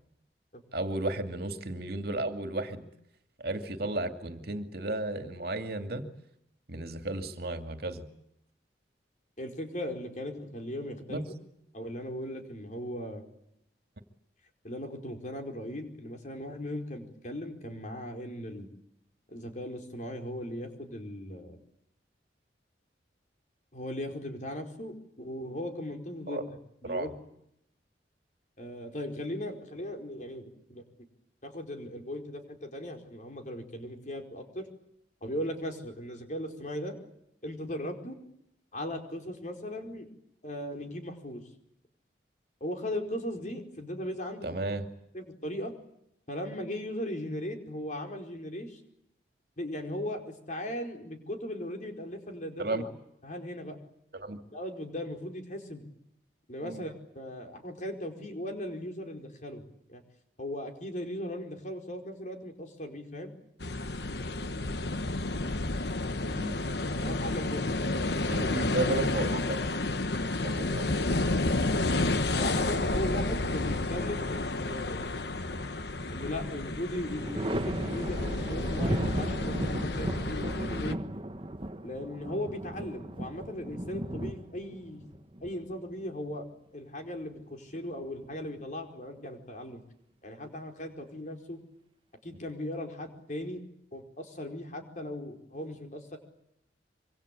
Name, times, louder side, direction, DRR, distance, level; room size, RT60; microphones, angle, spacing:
voice 1, 0.7-2.9 3.4-6.1 6.7-8.0 11.1-11.2 26.3-26.4 26.8-27.1 44.4-44.8 52.6-52.8 54.1-54.4 56.6-56.8 66.3-66.6 68.3-69.6 70.4-70.9, right 2 dB, 60° right, 7 dB, 2.5 m, -33 dB
voice 2, 9.4-11.2 11.7-13.2 14.6-18.7 19.3-21.6 23.7-26.5 26.8-27.1 28.6-30.8 31.4-34.7 35.2-36.9 37.4-38.2 38.7-40.1 40.4-41.4 42.6-44.6 45.1-45.7 46.3-48.8 49.6-52.9 53.2-53.8 54.5-55.8 56.5-59.6 59.9-60.0 60.4-63.3 66.9-68.5 72.3-75.0 76.1-81.0 81.8-85.1 85.4-86.4 86.7-89.8 90.2-91.6 92.2-93.6 93.9-96.2, left 1 dB, 45° left, 4 dB, 4.8 m, -38 dB
sound 1, 63.6-80.9, left 2 dB, 65° left, 1.2 m, -31 dB
Thunder, 75.5-76.3 76.7-86.3 87.8-88.6, right 1 dB, 30° right, 1.1 m, -36 dB
26.0 x 25.0 x 8.4 m, 0.78 s
head